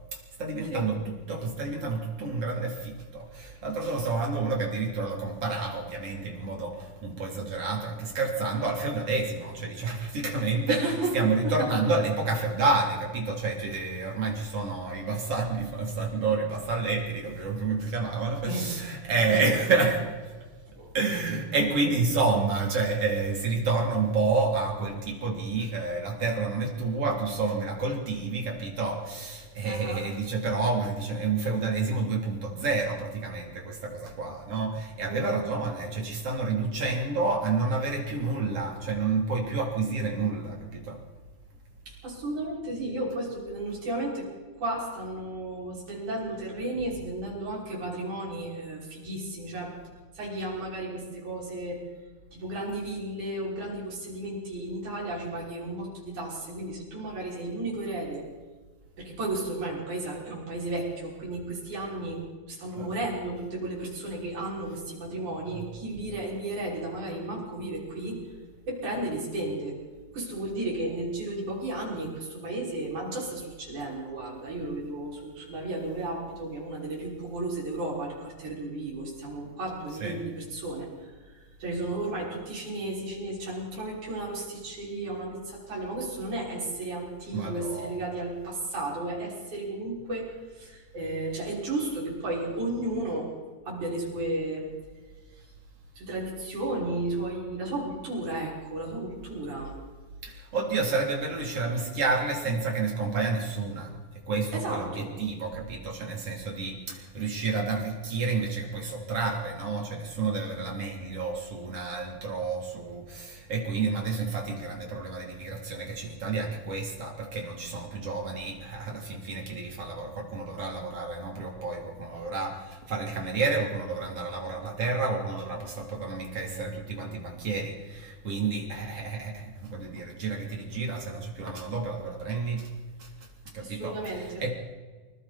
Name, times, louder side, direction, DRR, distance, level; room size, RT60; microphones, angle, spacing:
voice 1, 0.1-10.8 11.1-41.0 62.8-62.9 65.5-65.6 80.0-80.2 87.3-88.0 100.2-103.9 104.2-132.7 133.0-133.1 133.5-134.5, right 3 dB, 45° right, 1 dB, 4.3 m, -29 dB
voice 2, 10.7-11.2 11.4-11.8 18.4-18.7 19.2-19.6 20.8-20.9 29.6-30.0 35.0-35.4 41.9-44.3 44.6-49.8 50.1-51.8 52.3-58.3 59.0-62.2 62.5-68.2 68.7-69.8 70.1-93.3 93.7-94.7 96.0-99.7 104.5-105.1 133.6-134.4, right 2 dB, 60° right, -4 dB, 7.4 m, -33 dB
28.0 x 21.5 x 4.3 m, 1.4 s
omnidirectional pair, 4.0 m